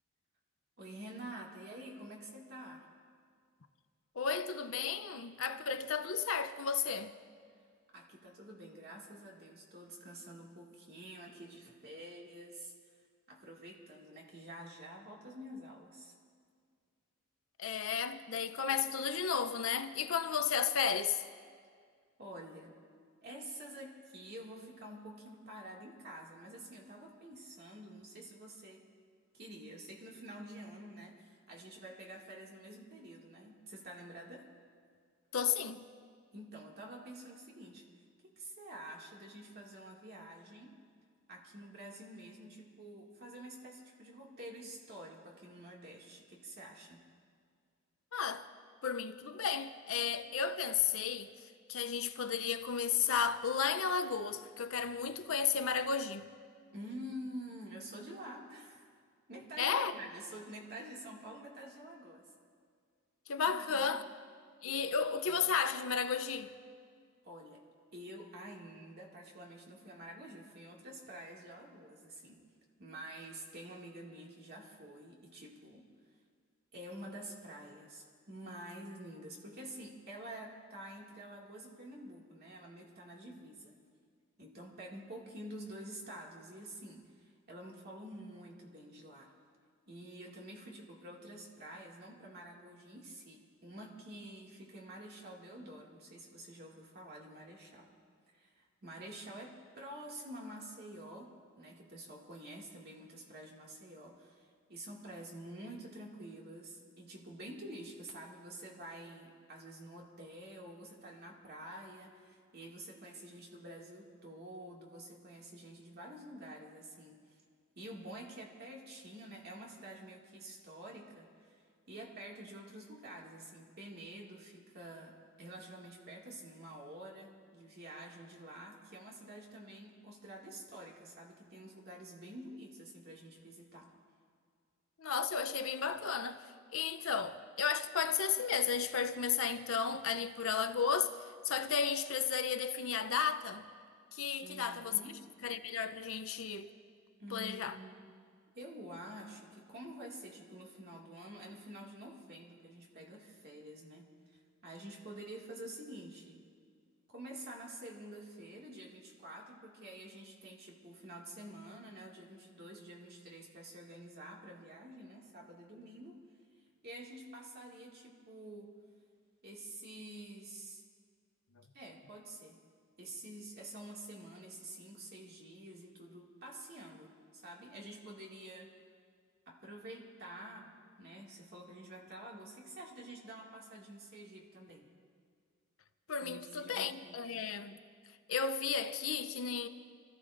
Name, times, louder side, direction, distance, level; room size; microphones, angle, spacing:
voice 1, 0.8-2.9 7.9-12.7 13.3-16.1 22.2-22.8 23.2-28.8 29.3-34.5 36.3-37.9 38.2-40.8 41.3-47.1 56.7-58.9 59.3-62.3 63.4-64.1 67.2-67.6 67.9-72.5 72.8-75.8 76.7-83.8 84.4-87.1 87.5-89.3 89.9-98.0 98.3-117.2 117.8-121.6 121.9-133.9 144.4-145.2 147.2-148.0 148.5-156.5 157.1-166.2 166.8-168.7 169.4-170.8 171.7-172.6 173.0-178.7 179.5-184.9 186.2-187.4, right 1 dB, 50° right, 2.2 m, -49 dB
voice 2, 4.2-7.1 17.6-21.2 35.3-35.8 48.1-48.5 48.8-51.3 51.7-56.3 59.6-59.9 63.3-64.0 64.6-66.5 135.0-136.4 136.7-143.7 144.1-145.0 145.4-146.7 147.3-147.8 186.1-187.8 188.3-189.7, left 6 dB, 75° left, 0.7 m, -33 dB
29.0 x 14.5 x 2.6 m
head